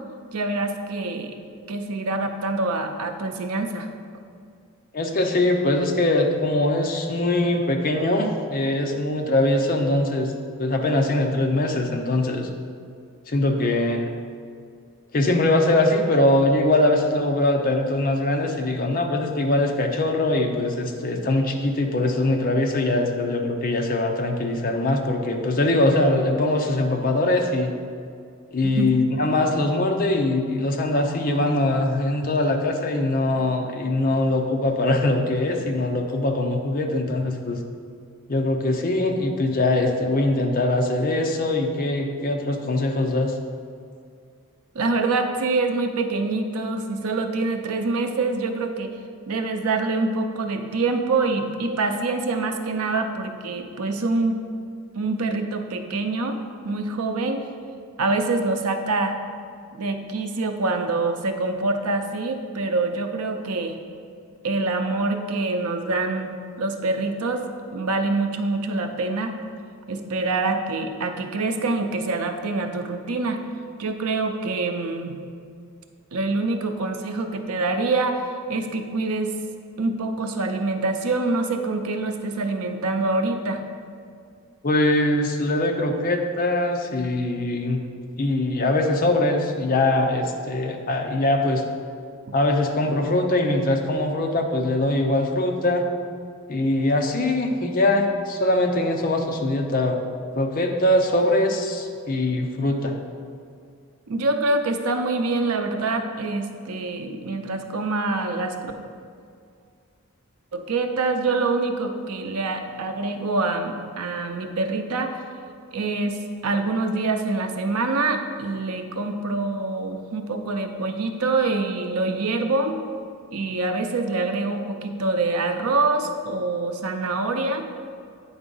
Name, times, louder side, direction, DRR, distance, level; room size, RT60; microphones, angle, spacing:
voice 1, 0.3-1.4 1.7-3.9 28.6-29.0 44.7-49.0 49.3-54.4 54.9-56.4 56.6-57.5 58.0-59.2 59.7-63.8 64.4-66.3 66.6-67.4 67.7-69.3 69.9-73.4 73.8-75.2 76.1-79.3 79.8-83.6 104.1-108.7 110.5-115.1 115.7-122.8 123.3-127.7, right 3 dB, 80° right, 6 dB, 0.6 m, -25 dB
voice 2, 4.9-10.3 10.6-12.5 13.3-14.1 15.1-27.7 28.5-37.6 38.3-43.3 84.6-87.8 88.2-91.6 92.3-95.8 96.5-100.0 100.3-102.9, left 2 dB, 40° left, 3 dB, 0.6 m, -22 dB
8.8 x 3.6 x 5.4 m, 2.3 s
head